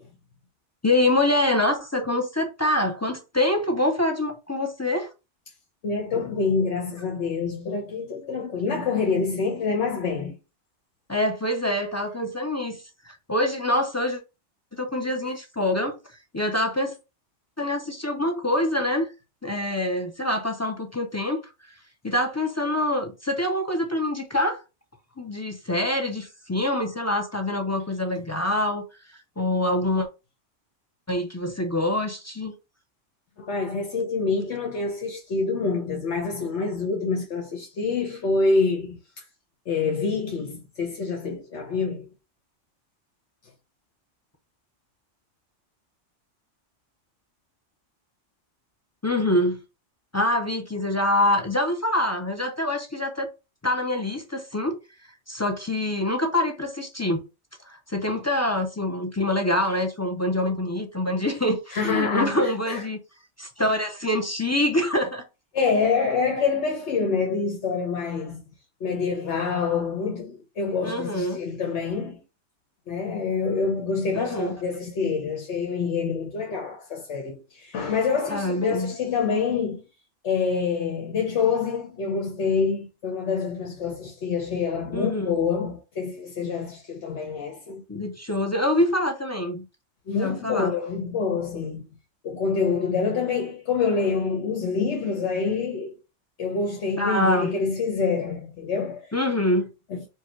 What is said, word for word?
E aí, mulher, nossa, como você tá? Quanto tempo? Bom falar de- com você. Né? Tô bem, graças a Deus. Por aqui tô tranquilo. Na correria de sempre, né? Mas bem. É, pois é, eu tava pensando nisso. Hoje, nossa, hoje eu tô com um diazinho de folga e eu tava pensando em assistir alguma coisa, né? É, sei lá, passar um pouquinho o tempo. E tava pensando, você tem alguma coisa pra me indicar? De série, de filme, sei lá, se tá vendo alguma coisa legal ou alguma aí que você goste. Rapaz, recentemente eu não tenho assistido muitas, mas assim, umas últimas que eu assisti foi é, Vikings. Não sei se você já, já viu. Uhum. Ah, Vikings, eu já, já ouvi falar. Eu já até, eu acho que já até tá na minha lista, sim. Só que nunca parei pra assistir. Você tem muita, assim, um clima legal, né? Tipo, um bando de homem bonito, um bando de, um, um bando de história, assim, antiga. É, é, é aquele perfil, né, de história mais medieval, muito, eu gosto desse Uhum, estilo também, né, eu, eu gostei bastante uhum. de assistir ele, achei o enredo muito legal, essa série. Mas eu Ah, assisti, eu bem. assisti também é, The Chosen, eu gostei, foi uma das últimas que eu assisti, achei ela muito Uhum. boa, não sei se você já assistiu também essa. The Chosen. Eu ouvi falar também. Já ouvi Muito falar. boa, muito boa, assim. O conteúdo dela eu também, como eu leio os livros, aí eu gostei do enredo que Ah, eles fizeram, entendeu? uhum.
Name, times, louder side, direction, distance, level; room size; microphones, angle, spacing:
voice 1, 0.8-5.1 11.1-14.2 14.7-16.0 16.3-17.0 17.6-19.1 19.4-21.5 22.0-24.6 25.2-28.8 29.4-30.1 31.1-32.5 49.0-49.6 50.1-53.3 53.6-54.8 55.3-57.2 57.6-63.0 63.4-65.3 70.8-71.4 74.1-74.6 78.3-78.9 84.9-85.4 87.9-89.7 90.1-90.8 97.0-97.5 99.1-99.7, left 1 dB, 25° left, 0.4 m, -25 dB
voice 2, 5.8-10.4 33.4-39.0 39.7-42.1 61.7-62.8 65.5-68.4 68.8-72.2 72.9-79.8 80.2-87.8 90.1-91.9 92.2-96.0 96.4-99.1 99.9-100.1, left 5 dB, 70° left, 1.1 m, -26 dB
4.6 x 2.2 x 4.4 m
omnidirectional pair, 1.2 m